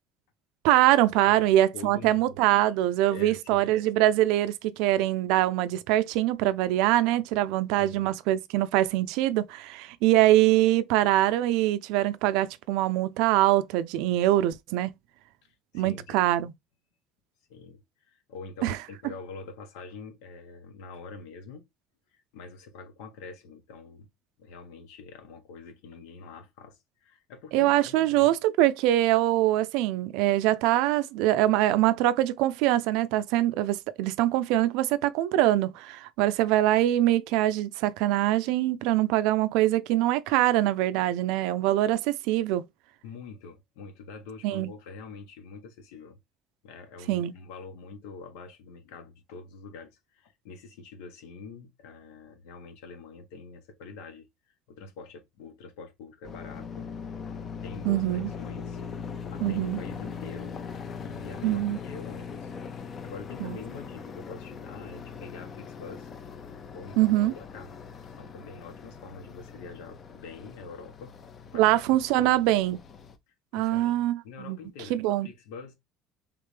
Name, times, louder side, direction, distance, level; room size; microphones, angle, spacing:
voice 1, 0.6-14.9 15.7-16.5 18.6-18.8 27.5-42.6 44.4-44.7 47.1-47.3 57.9-58.3 59.4-59.8 61.4-61.8 63.4-63.6 67.0-67.3 71.5-72.8 73.5-74.6 74.9-75.3, right 14 dB, 80° right, 0.4 m, -23 dB
voice 2, 1.3-2.4 3.1-3.7 7.8-8.1 15.4-16.2 17.5-21.6 22.1-24.1 24.4-28.3 43.0-46.2 46.6-54.3 54.7-56.9 57.5-59.0 59.3-60.6 61.0-62.5 62.8-66.1 66.7-67.7 68.1-71.1 71.5-72.3 73.5-74.0 74.2-75.7, left 4 dB, 90° left, 1.3 m, -45 dB
sound 1, 56.2-73.2, left 6 dB, 30° left, 0.5 m, -41 dB
3.6 x 3.3 x 3.3 m
cardioid pair, 150°, 0 cm